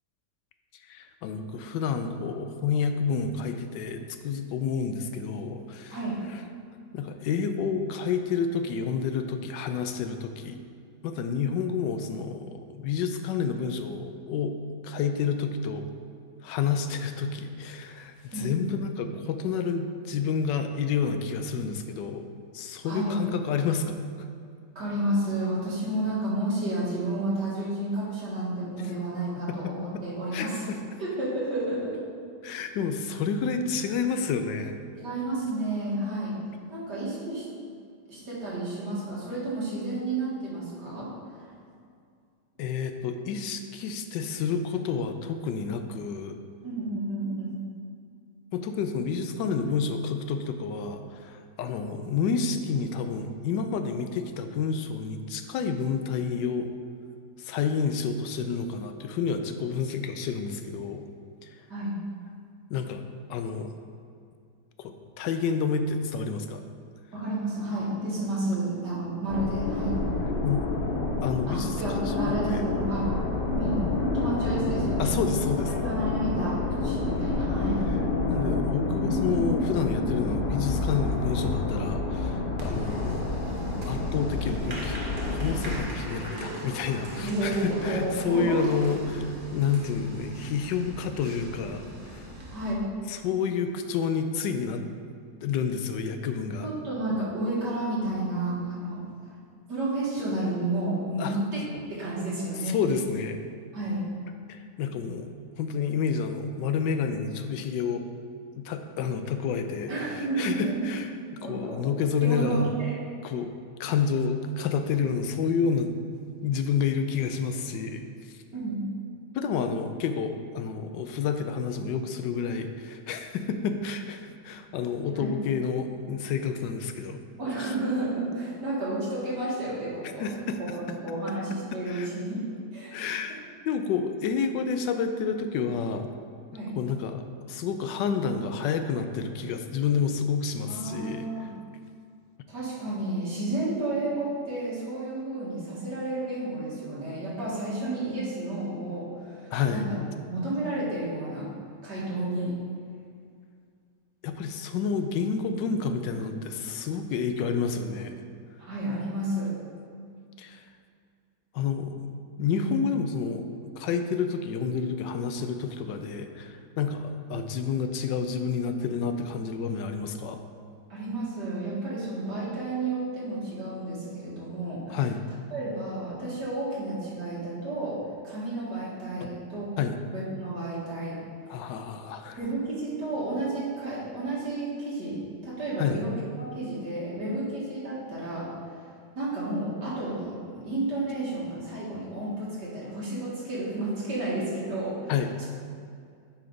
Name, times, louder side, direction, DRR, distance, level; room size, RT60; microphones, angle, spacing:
voice 1, 0.9-6.0 6.9-10.6 11.0-14.5 14.8-15.9 16.4-22.2 22.5-24.0 29.5-29.7 30.3-30.8 32.4-34.8 42.6-46.4 48.5-56.7 57.4-61.0 61.4-61.6 62.7-63.0 63.3-63.7 64.8-64.9 65.2-66.6 70.4-70.7 71.2-72.0 72.3-72.6 75.0-75.8 78.3-83.2 83.8-85.0 85.3-92.3 93.1-94.8 95.4-96.7 101.2-101.3 102.7-103.4 104.5-108.1 108.5-111.1 111.4-112.7 113.2-113.5 113.8-115.9 116.4-118.0 119.3-127.2 127.6-127.7 130.2-130.6 131.9-132.1 132.9-136.1 136.7-141.2 149.5-149.8 154.2-158.2 160.4-160.6 161.5-162.0 162.4-170.4 174.9-175.2 179.2-179.3 179.8-179.9 181.5-182.4 185.8-186.0 195.1-195.3, left 6 dB, 90° left, 7 dB, 1.3 m, -29 dB
voice 2, 18.3-18.7 22.8-23.2 24.8-30.7 31.0-32.0 35.0-36.4 36.7-37.4 38.1-41.1 41.3-41.5 46.6-47.6 61.7-62.0 67.1-70.0 71.5-73.2 73.5-73.9 74.1-75.2 75.8-76.6 76.8-77.9 87.2-88.7 92.5-92.9 96.6-99.1 99.7-101.6 101.9-102.8 103.7-104.1 109.9-110.9 111.4-111.9 112.2-112.9 118.5-118.9 125.1-125.4 127.4-130.3 130.6-132.5 132.7-132.9 136.5-136.8 140.7-141.5 142.5-150.0 150.3-151.6 151.8-152.5 155.6-155.8 158.7-159.5 162.5-162.7 170.9-175.0 175.5-179.8 180.1-181.2 182.4-188.5 189.1-195.5, right 2 dB, 70° right, -7 dB, 2.5 m, -31 dB
sound 1, 69.3-85.8, left 3 dB, 60° left, 0.5 m, -28 dB
Applause, 82.6-92.7, right 1 dB, 35° right, 1.0 m, -39 dB
8.6 x 5.1 x 3.9 m, 2.2 s
omnidirectional pair, 1.9 m